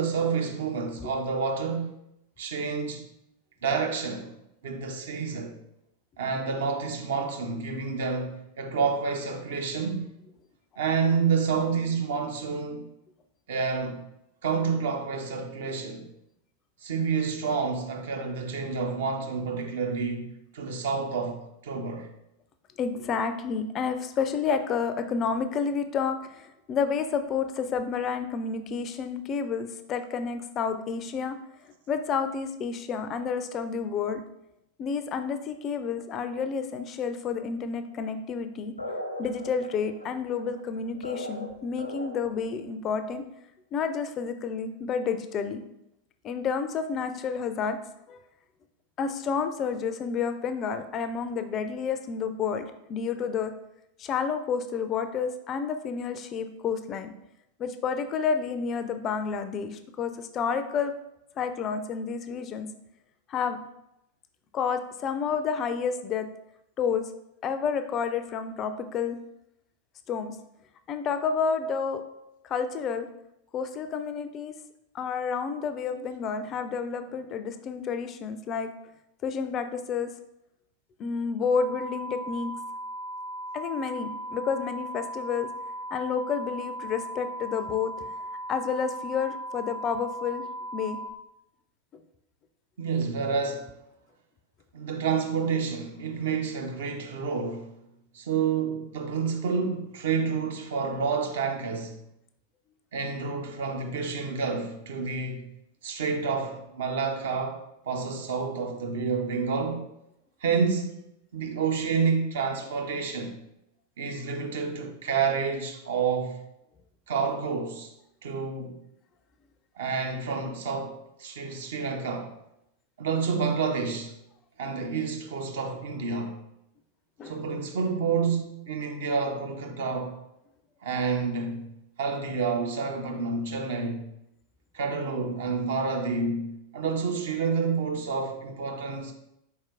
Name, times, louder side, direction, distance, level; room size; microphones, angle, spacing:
voice 1, 0.0-1.9 2.4-3.0 3.6-4.3 4.6-5.5 6.2-10.0 10.8-12.9 13.5-14.0 14.4-16.1 16.8-22.1 92.8-93.7 94.7-97.7 98.1-102.0 102.9-105.5 105.8-109.9 110.4-111.0 111.3-113.4 114.0-116.4 117.1-117.9 118.2-118.8 119.8-122.3 123.0-124.1 124.6-126.4 127.2-130.2 130.8-131.7 132.0-134.0 134.7-139.1, right 5 dB, 60° right, 0.6 m, -29 dB
voice 2, 22.8-31.4 31.6-34.2 34.8-38.7 39.2-43.2 43.7-45.6 46.2-47.8 48.1-48.2 49.0-53.5 54.0-57.1 57.6-60.9 61.4-62.7 63.3-63.6 64.5-66.3 66.8-67.0 67.4-69.2 70.1-70.4 70.9-72.0 72.4-73.1 73.5-74.5 74.9-78.7 79.2-80.1 81.0-82.5 83.5-85.5 85.9-88.1 88.5-90.4 90.7-91.0 91.9-92.0 127.2-127.4, left 6 dB, 30° left, 0.3 m, -30 dB
sound 1, 38.8-42.5, left 1 dB, 85° left, 0.6 m, -38 dB
sound 2, 81.5-91.1, right 1 dB, 85° right, 1.3 m, -37 dB
4.5 x 4.3 x 2.4 m
figure-of-eight pair, 90°, 0 cm